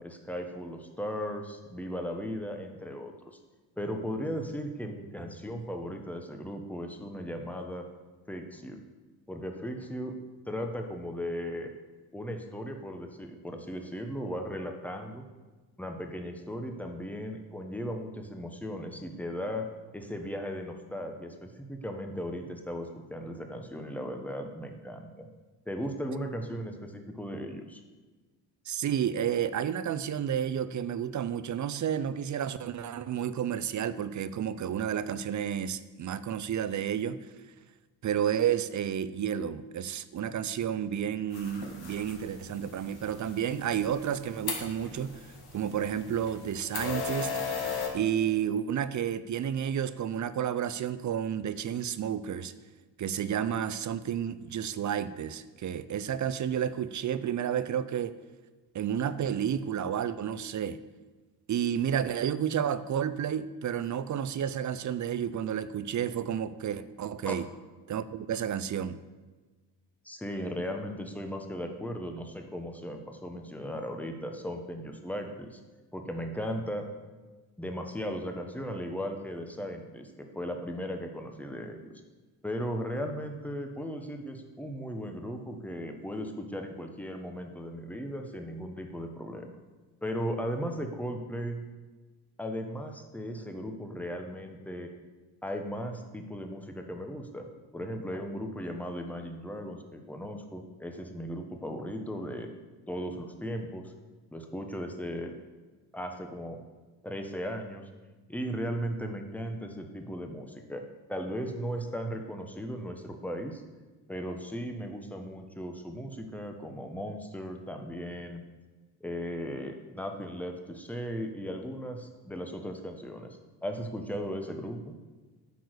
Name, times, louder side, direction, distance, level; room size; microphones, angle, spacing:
voice 1, 0.0-3.1 3.8-7.8 8.3-8.8 9.3-10.1 10.4-11.7 12.1-15.2 15.8-19.7 19.9-25.3 25.7-27.8 67.2-67.3 70.0-75.6 75.9-76.9 77.6-80.1 80.3-81.9 82.4-89.6 90.0-91.6 92.4-94.9 95.4-97.5 97.7-102.5 102.9-103.9 104.3-105.3 105.9-106.6 107.0-107.9 108.3-110.8 111.1-113.6 114.1-118.4 119.0-124.9, equal, 5° left, 1.1 m, -37 dB
voice 2, 28.7-37.3 38.0-47.4 47.9-52.5 53.0-58.2 58.7-60.8 61.5-67.5 67.9-69.0, right 9 dB, 40° right, 0.5 m, -31 dB
sound 1, 41.3-47.9, left 5 dB, 50° left, 2.0 m, -38 dB
8.2 x 4.6 x 6.4 m
supercardioid pair, 60°, 48 cm